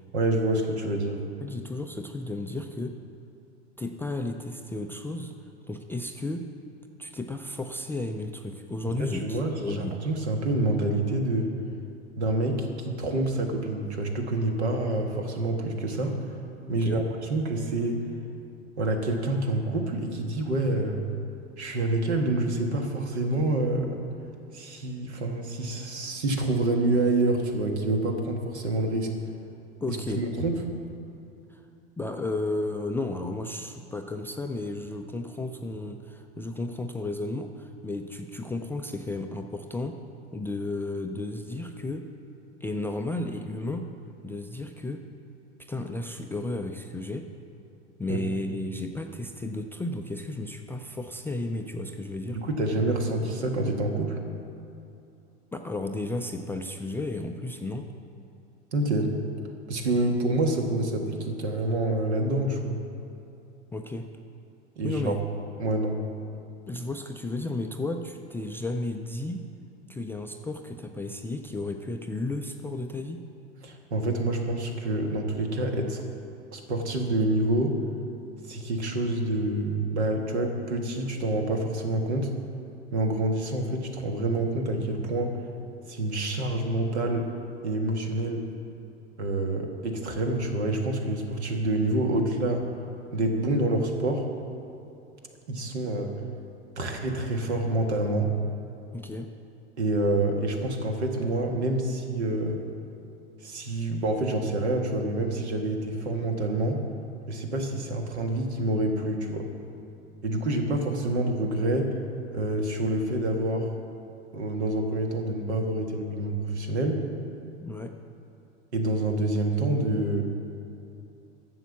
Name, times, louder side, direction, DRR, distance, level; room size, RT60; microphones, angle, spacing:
voice 1, 0.1-1.2 9.0-11.5 12.2-16.2 16.7-18.0 18.8-21.0 21.6-24.0 24.5-29.1 29.9-30.6 48.1-48.2 52.3-54.2 58.7-59.1 59.7-62.8 64.8-65.2 65.6-66.0 73.6-76.0 76.5-77.8 78.5-82.3 82.9-85.3 85.9-87.3 87.6-88.4 89.2-92.6 93.1-94.3 95.5-96.1 96.8-98.3 99.8-102.6 103.4-106.8 107.3-109.5 110.2-111.9 112.3-113.7 114.3-117.0 118.7-120.3, right 2 dB, 75° right, 3 dB, 1.6 m, -27 dB
voice 2, 1.4-3.0 3.8-5.3 5.7-6.5 7.0-10.0 16.7-17.0 29.8-30.2 31.5-31.6 32.0-40.0 40.3-42.1 42.6-43.9 44.2-45.1 45.6-47.3 48.0-52.4 55.5-57.9 63.7-64.1 64.8-65.2 66.7-69.5 69.9-73.2 98.9-99.3 117.6-117.9, left 2 dB, 5° left, 4 dB, 0.3 m, -33 dB
11.0 x 7.2 x 7.1 m, 2.7 s
figure-of-eight pair, 90°, 34 cm